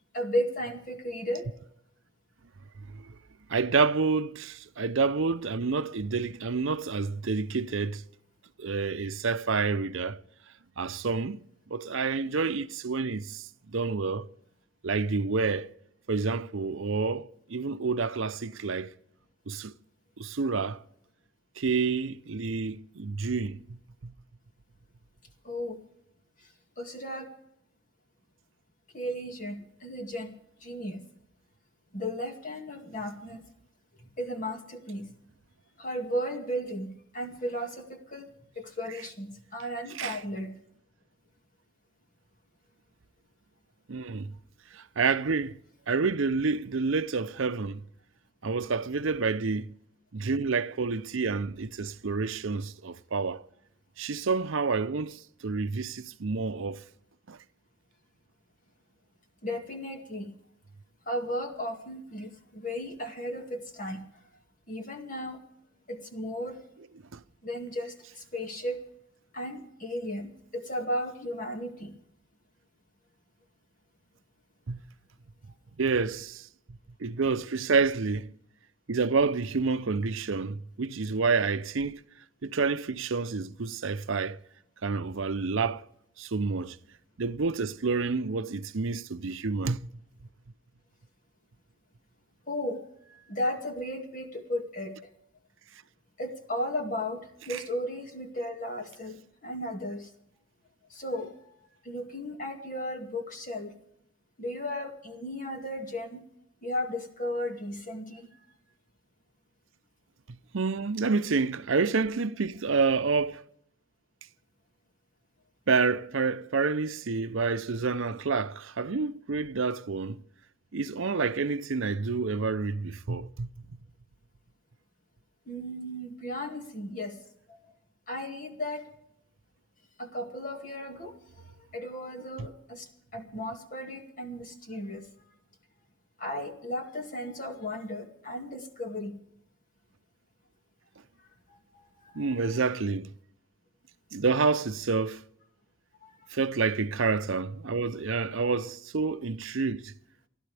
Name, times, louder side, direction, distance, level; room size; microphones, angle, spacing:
voice 1, 0.1-1.4 25.4-25.8 26.4-26.5 26.8-27.3 28.9-30.3 30.6-31.0 31.9-33.4 34.0-35.1 35.8-36.9 37.1-40.5 59.4-60.3 61.1-64.0 64.7-65.4 65.9-66.6 67.4-68.8 69.3-71.9 75.5-75.6 92.5-92.8 93.1-95.0 96.2-100.1 100.9-101.6 101.8-103.7 104.4-106.2 106.6-108.3 125.5-127.2 127.5-127.6 128.1-128.8 130.0-131.2 131.7-135.1 136.2-139.1 141.2-142.6 146.0-146.1, equal, 40° left, 2.3 m, -35 dB
voice 2, 3.5-8.0 8.6-10.2 10.8-11.4 11.7-14.3 14.8-15.7 16.1-18.9 19.5-19.7 20.2-20.8 21.6-24.1 39.9-40.2 43.9-44.3 44.7-45.6 45.9-47.8 48.4-49.7 50.1-53.4 54.0-56.8 57.3-57.4 67.1-67.2 74.7-74.8 75.8-76.5 77.0-78.3 78.9-82.0 82.4-84.4 84.8-85.9 86.2-86.8 87.2-89.8 97.5-97.6 110.5-113.4 115.7-120.2 120.7-123.5 132.4-132.5 142.1-143.1 144.1-145.2 146.3-149.9, right 4 dB, 65° right, 0.6 m, -28 dB
29.0 x 12.0 x 3.4 m
head